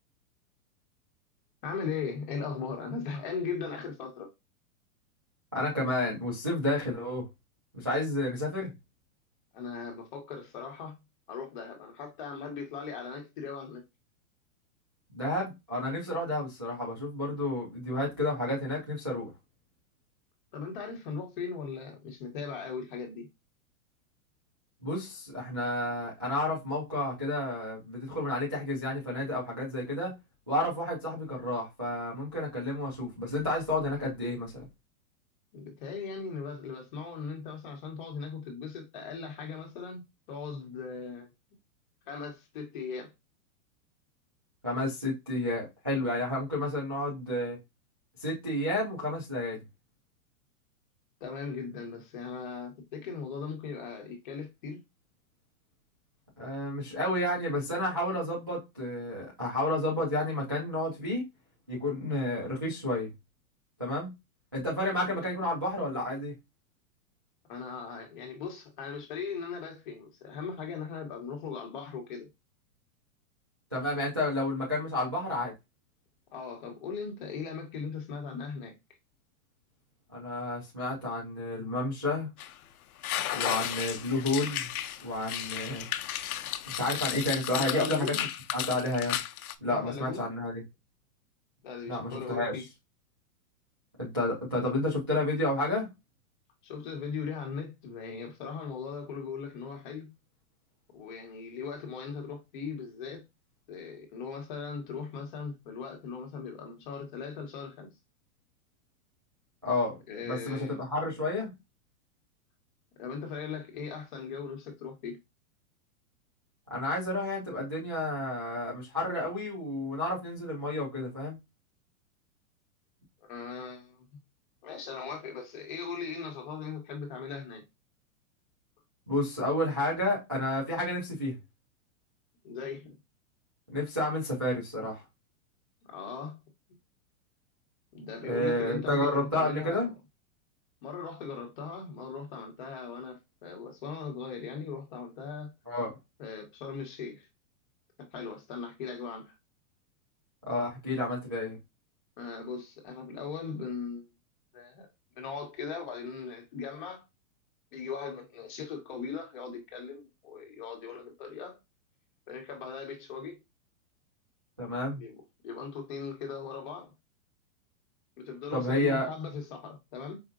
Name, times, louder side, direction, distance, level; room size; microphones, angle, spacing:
voice 1, 1.6-4.3 9.5-10.9 11.3-13.8 20.5-23.3 35.5-40.0 40.3-41.3 42.1-43.1 51.2-54.8 67.5-72.3 76.3-78.7 87.5-88.2 89.7-90.2 91.6-92.6 96.6-100.1 100.9-103.2 103.7-107.9 110.1-110.8 113.0-115.2 123.2-124.1 124.6-127.6 132.4-132.9 135.9-136.4 137.9-139.9 140.8-145.5 146.2-147.3 148.0-149.3 152.2-154.1 154.5-154.9 155.1-157.0 157.7-161.6 162.3-163.3 165.0-165.2 165.4-166.9 168.2-170.2, left 5 dB, 35° left, 1.3 m, -39 dB
voice 2, 5.5-7.3 7.7-8.7 15.1-19.3 24.8-30.1 30.5-34.6 44.6-47.6 48.2-49.6 56.4-61.3 61.7-63.1 63.8-64.1 64.5-66.3 73.7-75.5 80.1-82.3 83.3-84.7 85.0-85.9 86.7-88.1 88.5-89.2 89.6-90.6 91.9-92.5 94.0-95.9 109.6-110.0 110.2-111.5 116.7-121.4 129.1-131.4 133.7-135.0 138.3-139.9 145.7-146.0 150.5-151.6 164.6-165.0 168.5-169.1, left 1 dB, 20° right, 0.3 m, -31 dB
sound 1, 82.4-82.5 83.0-89.5, left 12 dB, 90° left, 0.7 m, -34 dB
5.0 x 2.5 x 2.4 m
supercardioid pair, 175°, 42 cm